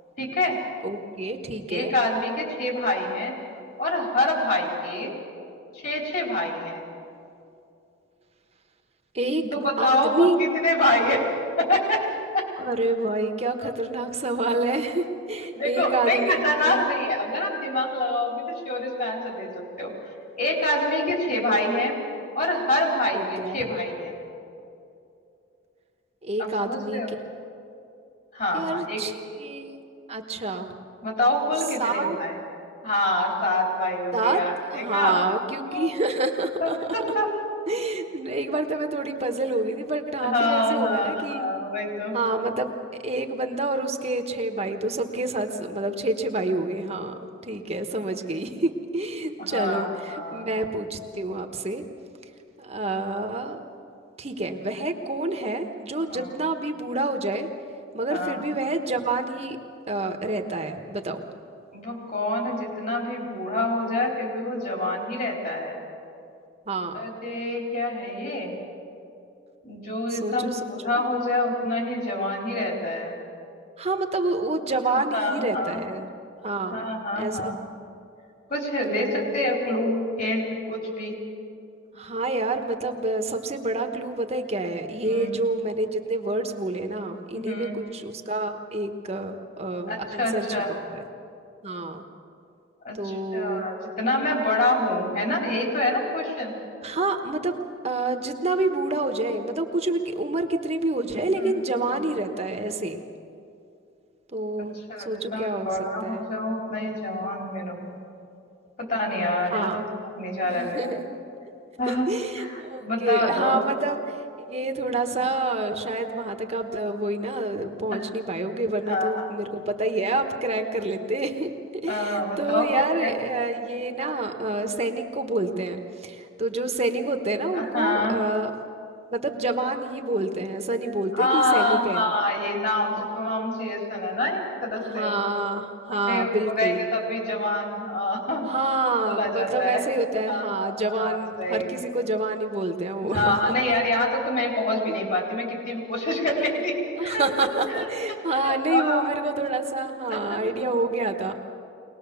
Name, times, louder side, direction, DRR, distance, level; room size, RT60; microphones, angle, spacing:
voice 1, 0.2-0.6 1.7-3.3 3.8-5.1 5.7-6.9 9.5-11.2 11.6-12.0 12.3-12.5 13.6-13.7 15.6-19.9 20.4-22.0 22.3-24.2 26.4-27.1 28.3-29.0 31.0-32.4 32.8-35.3 35.7-36.0 36.6-37.3 40.2-42.2 49.4-50.5 56.1-56.3 58.1-58.4 61.7-65.8 66.9-68.5 69.6-73.2 75.1-75.8 76.7-77.6 78.5-81.2 85.0-85.3 87.3-87.7 89.9-90.7 92.8-96.5 101.4-101.5 101.8-102.0 104.6-108.0 108.8-110.9 111.8-112.1 112.4-113.6 117.9-118.0 118.9-119.3 121.9-123.3 127.5-128.2 131.1-135.1 135.9-138.5 139.0-139.8 140.3-141.9 143.0-146.7 147.0-147.2 147.7-147.9 148.3-149.1 150.1-150.4, left 1 dB, 45° left, 0 dB, 4.2 m, -26 dB
voice 2, 0.8-1.9 9.1-9.4 9.8-10.3 12.6-16.8 23.1-23.6 26.2-27.0 28.5-29.1 29.4-29.8 30.1-30.7 31.8-32.2 34.1-36.8 37.7-41.5 42.1-42.7 43.0-47.1 47.5-51.8 52.6-53.6 54.2-57.5 57.9-59.6 59.9-61.2 66.7-67.0 70.1-71.0 73.8-76.1 76.4-76.9 77.2-77.5 78.8-79.4 81.9-91.0 91.6-92.0 92.9-93.7 96.8-97.6 97.8-103.0 104.3-104.7 105.0-105.7 106.0-106.2 109.5-109.8 110.4-111.1 111.9-114.0 114.5-121.5 121.8-128.5 129.1-132.0 134.8-136.8 138.5-143.5 144.9-145.0 147.0-151.3, right 2 dB, 35° right, 5 dB, 1.2 m, -27 dB
23.5 x 19.5 x 7.0 m, 2.6 s
head